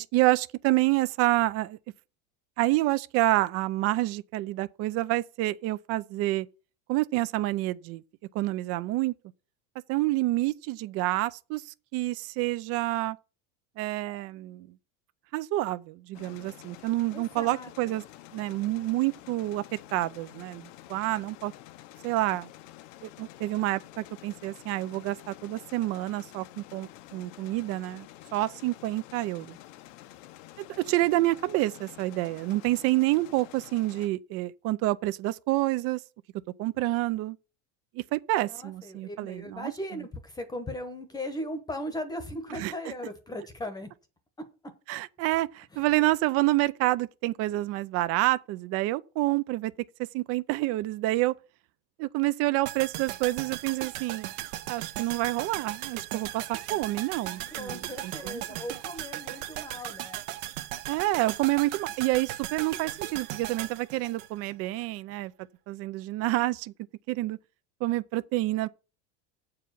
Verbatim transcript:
E eu acho que também essa aí eu acho que a a mágica ali da coisa vai ser eu fazer como eu tenho essa mania de economizar muito, fazer um limite de gastos que seja, eh, razoável, digamos assim, que eu não não coloque Exato. coisas, né, muito apertadas, né, tipo: "Ah, não posso", sei lá, te teve uma época que eu pensei assim: "Ah, eu vou gastar toda semana só com com com comida, né, só cinquenta euros". Eu eu tirei da minha cabeça essa ideia, não pensei nem um pouco, assim, de, eh, quanto é o preço das coisas, o que que eu tô comprando, e foi péssimo, Nossa, eu assim, eu eu falei: eu "Nossa". imagino, porque você compra um queijo e um pão já deu cinquenta euros praticamente. É, eu falei: "Nossa, eu vou no mercado que tem coisas mais baratas e daí eu compro e vai ter que ser cinquenta euros". Daí eu eu comecei a olhar o preço das coisas e eu pensei assim: "Acho que não vai rolar, acho que eu vou passar fome, não, Com não tem certeza, condição". ou comer muito mal, né. É, eu comer muito ma e aí super não faz sentido, porque eu também estava querendo comer bem, né, fa fazendo ginástica, e querendo comer proteína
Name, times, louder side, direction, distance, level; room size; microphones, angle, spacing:
voice 1, 0.0-1.8 2.6-6.5 6.9-8.0 8.3-9.1 9.9-11.6 11.9-13.2 13.8-14.7 15.3-18.0 18.3-19.6 19.9-21.5 22.0-22.5 23.0-28.1 28.3-29.6 30.6-36.0 36.6-37.4 37.9-39.7 42.6-42.7 44.9-49.7 50.1-51.4 52.0-54.3 54.7-58.4 60.9-65.3 65.7-66.7 67.1-67.4 67.8-68.7, right 17 dB, 40° right, 0.5 m, -28 dB
sound 1, 16.1-34.1, left 15 dB, 80° left, 0.9 m, -49 dB
voice 2, 17.1-18.0 38.4-43.9 44.4-44.7 45.7-45.9 57.6-60.2, left 1 dB, 10° left, 0.9 m, -38 dB
sound 2, 52.7-64.8 65.1-65.2, right 14 dB, 60° right, 0.8 m, -37 dB
8.0 x 4.8 x 7.3 m
cardioid pair, 160°, 37 cm